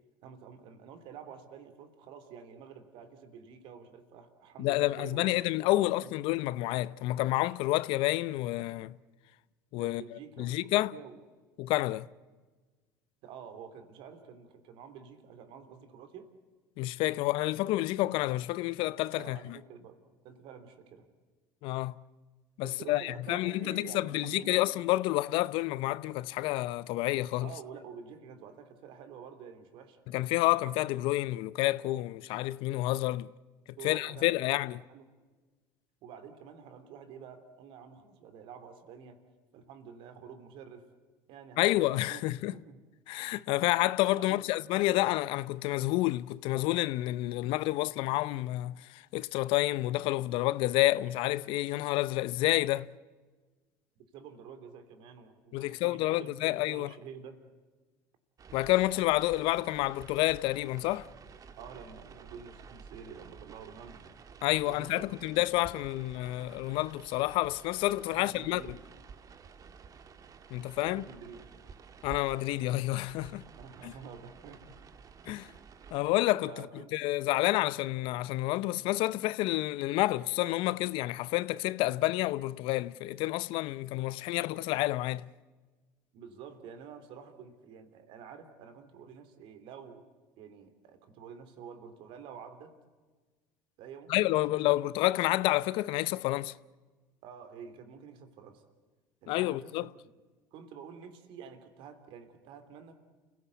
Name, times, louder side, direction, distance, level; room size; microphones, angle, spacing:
voice 1, 0.2-5.3 5.8-6.1 9.8-11.2 13.2-16.3 16.9-17.1 19.1-20.0 20.2-21.0 22.6-24.7 27.4-30.0 33.8-34.5 34.8-35.1 36.0-39.2 39.5-40.8 41.3-42.8 44.2-44.4 54.1-57.4 61.6-64.0 64.6-65.8 68.1-68.8 70.8-71.5 73.6-74.8 75.2-75.4 76.5-76.9 86.1-90.1 90.4-92.8 93.8-94.7 97.2-98.6 99.2-99.9 100.5-102.9, right 7 dB, 65° right, 3.3 m, -49 dB
voice 2, 4.6-8.9 9.7-10.0 10.4-10.9 11.6-12.1 16.8-19.4 21.6-21.9 22.6-27.5 30.1-33.3 33.8-34.8 41.6-42.5 43.1-52.9 55.5-56.9 58.5-61.1 64.4-68.6 70.5-71.0 72.0-73.4 73.8-73.9 75.3-75.4 75.9-76.5 76.9-85.3 94.1-96.5 99.3-99.9, left 18 dB, 65° left, 0.6 m, -29 dB
sound 1, 58.4-76.0, right 6 dB, 35° right, 1.7 m, -52 dB
29.0 x 17.0 x 8.4 m
hypercardioid pair, 75°, 10 cm